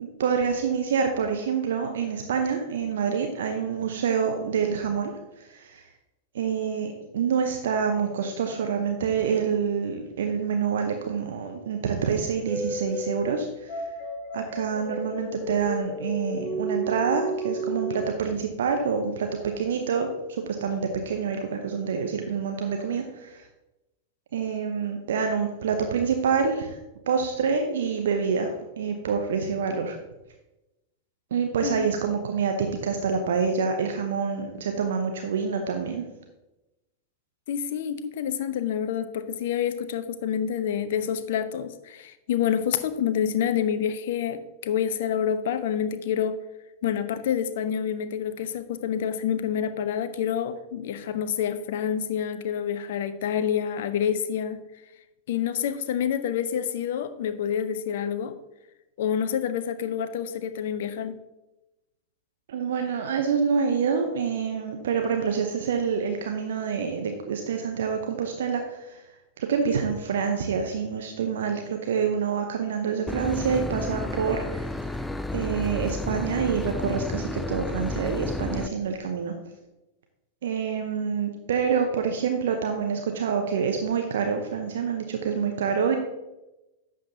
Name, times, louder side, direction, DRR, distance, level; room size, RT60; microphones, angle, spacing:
voice 1, 0.0-5.8 6.3-13.9 14.3-23.5 24.3-26.8 27.1-30.0 31.3-36.1 62.5-69.0 69.4-75.0 75.3-79.4 80.4-86.0, right 6 dB, 60° right, 5 dB, 0.8 m, -27 dB
sound 1, 12.4-18.0, right 1 dB, 30° left, 3.0 m, -32 dB
voice 2, 31.6-31.9 37.5-46.4 46.8-54.6 55.3-58.4 59.0-61.2, left 8 dB, 55° left, 12 dB, 0.6 m, -28 dB
Boat Water vehicle / Engine, 73.1-78.7, left 2 dB, 5° left, 0.4 m, -31 dB
11.5 x 7.6 x 2.8 m, 0.97 s
figure-of-eight pair, 90°, 0 cm